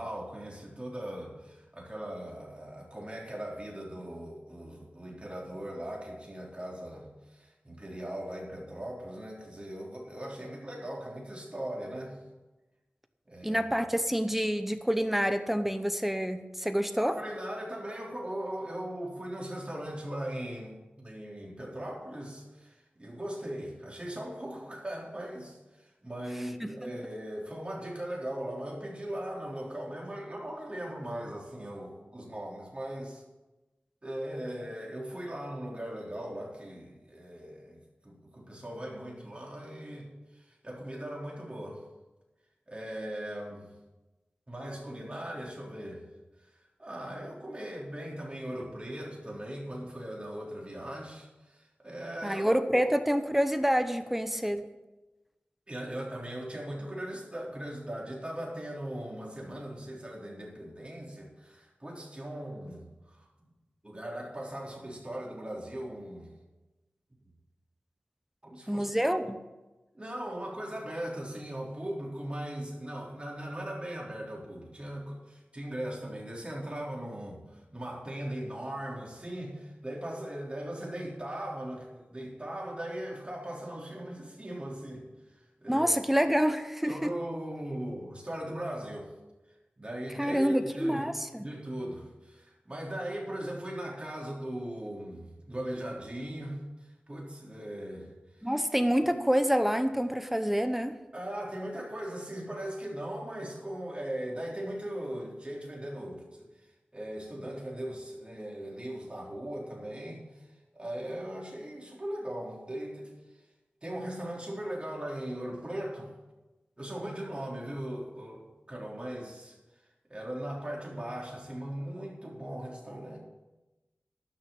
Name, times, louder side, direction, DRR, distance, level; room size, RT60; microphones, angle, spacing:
voice 1, 0.0-12.2 13.3-13.7 17.0-33.2 34.0-41.8 42.7-43.7 44.5-46.0 46.5-52.5 52.8-52.9 55.7-63.2 63.8-66.3 68.4-68.9 69.9-85.1 85.6-85.9 86.9-89.1 89.8-91.1 91.4-98.1 98.4-98.5 101.1-106.5 106.9-110.2 110.7-113.1 113.8-116.1 116.8-119.5 120.1-123.2, right 1 dB, 30° right, -2 dB, 3.7 m, -39 dB
voice 2, 13.4-17.1 26.6-26.9 52.2-54.7 68.7-69.4 85.7-87.1 90.2-91.4 98.4-100.9, equal, 5° right, 9 dB, 0.8 m, -27 dB
12.5 x 6.4 x 8.7 m, 1.1 s
wide cardioid pair, 60°, 4 cm